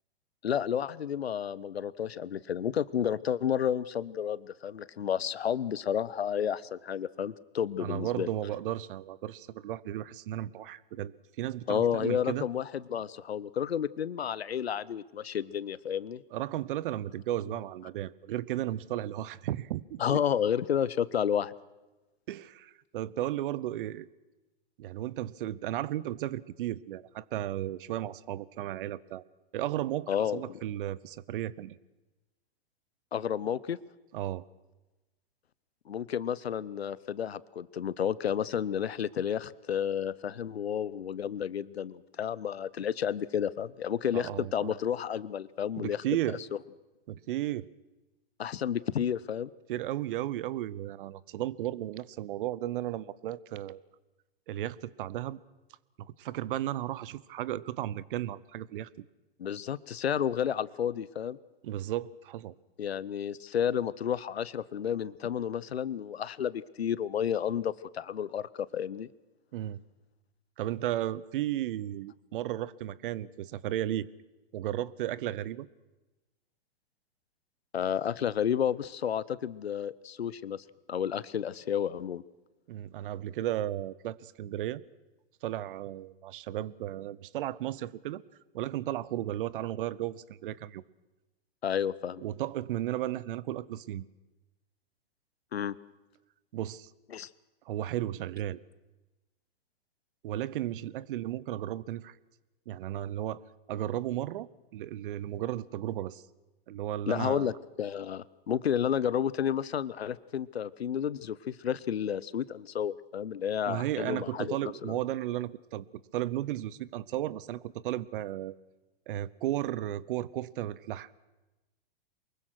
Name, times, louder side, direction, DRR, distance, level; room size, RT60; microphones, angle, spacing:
voice 1, 0.4-8.3 11.7-16.2 20.0-21.5 30.1-30.6 33.1-33.8 35.9-46.0 48.4-49.5 59.4-61.4 62.8-69.1 77.7-82.2 91.6-92.2 95.5-95.8 97.1-97.3 107.1-114.9, left 9 dB, 90° left, 20 dB, 0.9 m, -31 dB
voice 2, 7.8-12.5 16.3-20.2 22.3-24.1 24.8-29.2 29.5-31.8 34.1-34.5 44.1-44.8 45.8-46.4 47.1-47.7 49.7-53.8 54.5-55.4 56.0-59.0 61.6-62.6 69.5-69.8 70.6-74.1 74.5-75.7 82.7-84.8 85.4-88.2 88.5-90.8 92.2-94.1 96.5-96.9 97.7-98.6 100.2-102.2 102.7-103.4 103.7-106.2 106.7-107.6 113.7-115.8 116.1-118.5 119.1-121.1, right 13 dB, 60° right, 21 dB, 0.9 m, -34 dB
24.0 x 21.5 x 6.4 m, 1.1 s
hypercardioid pair, 120°, 30 cm